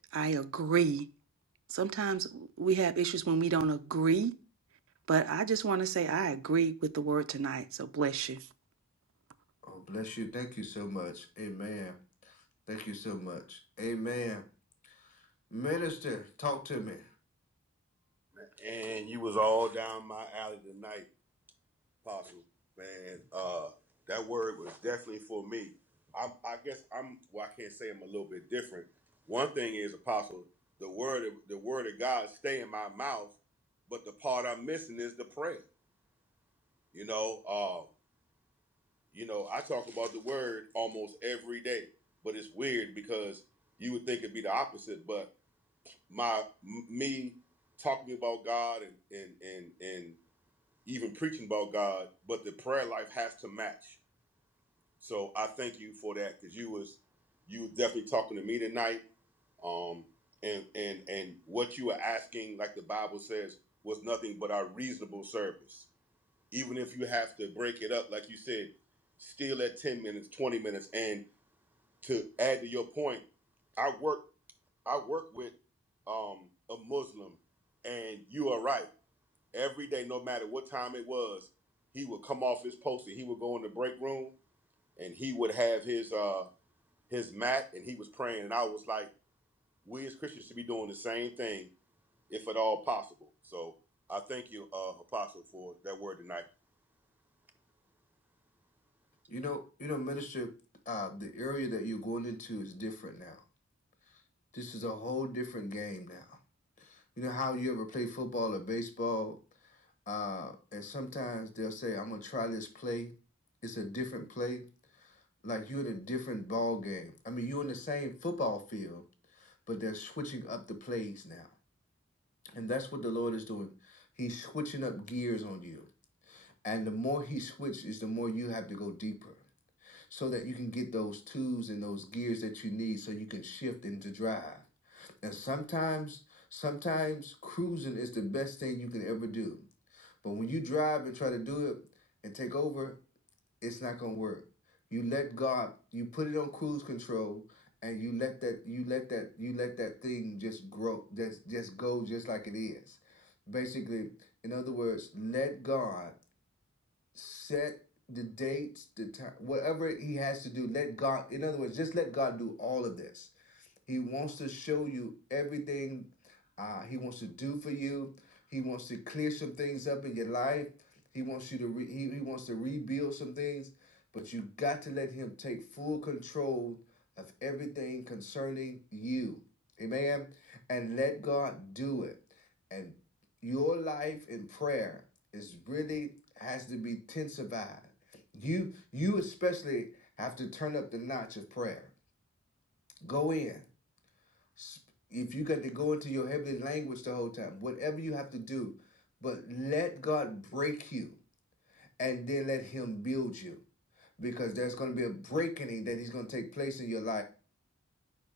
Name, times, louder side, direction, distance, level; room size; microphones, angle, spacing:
voice 1, 0.1-1.1 1.7-4.3 5.1-8.4, right 5 dB, 80° right, 0.4 m, -30 dB
voice 2, 9.6-11.9 12.3-12.4 12.7-14.4 15.5-17.1 99.3-100.5 100.9-103.4 104.5-106.2 107.2-109.4 110.1-113.1 113.6-114.6 115.4-119.0 119.4-121.5 122.5-125.9 126.3-129.3 129.8-134.6 134.9-139.6 139.9-141.8 142.2-142.9 143.6-144.4 144.9-147.4 147.8-153.0 153.5-154.1 154.4-156.1 157.1-157.7 158.1-163.6 163.9-168.1 168.5-170.7 171.1-173.7 174.1-176.8 177.2-179.4 179.8-182.1 182.7-182.9 183.4-185.0 185.3-186.1 186.4-187.8 188.3-189.9 190.2-191.9 193.0-193.6 194.6-194.8 195.1-198.7 199.2-201.1 201.8-203.6 204.2-207.2, left 1 dB, 35° left, 1.1 m, -36 dB
voice 3, 18.3-21.0 22.1-22.4 22.8-23.7 24.1-25.7 26.1-28.8 29.3-30.4 30.8-33.3 33.9-35.6 36.9-37.9 39.1-41.9 42.2-43.4 43.8-45.3 45.9-47.3 47.8-50.2 50.9-54.0 55.0-56.9 57.5-59.0 59.6-60.0 60.4-63.5 63.8-65.8 66.5-68.7 69.2-71.2 72.0-73.2 73.8-74.2 74.9-75.5 76.1-77.4 77.8-78.9 79.5-81.5 81.9-84.3 85.0-86.5 87.1-89.1 89.9-91.7 92.3-93.7 94.1-96.5, right 1 dB, 10° right, 0.5 m, -36 dB
5.0 x 4.4 x 5.1 m
head